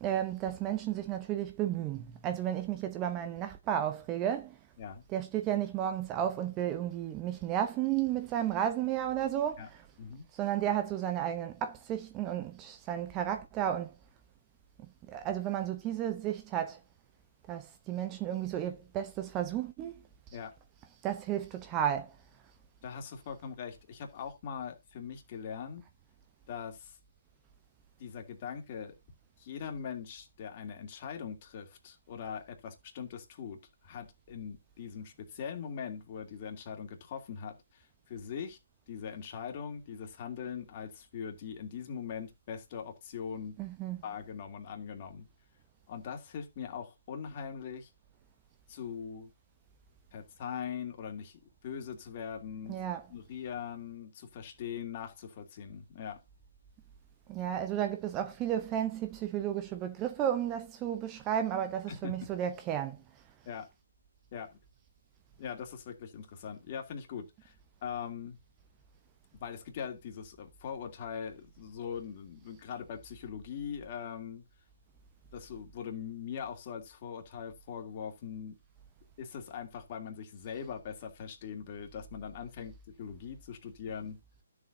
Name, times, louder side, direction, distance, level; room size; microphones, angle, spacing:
voice 1, 0.0-4.6 5.1-9.7 10.3-13.9 15.1-16.8 17.5-20.0 21.0-22.1 43.6-44.0 52.7-53.0 57.3-63.0, right 10 dB, 20° right, 0.8 m, -33 dB
voice 2, 22.8-25.8 26.5-27.0 28.0-28.9 29.4-33.6 33.8-38.6 38.9-43.5 44.0-45.3 45.9-47.9 48.7-49.3 50.1-52.8 53.1-56.2 61.9-62.1 63.4-63.7 64.3-64.5 65.4-67.5 67.8-68.4 69.4-74.4 75.3-78.5 79.2-82.7 83.0-84.2, left 7 dB, 35° left, 2.5 m, -41 dB
12.5 x 7.3 x 2.7 m
figure-of-eight pair, 140°, 0 cm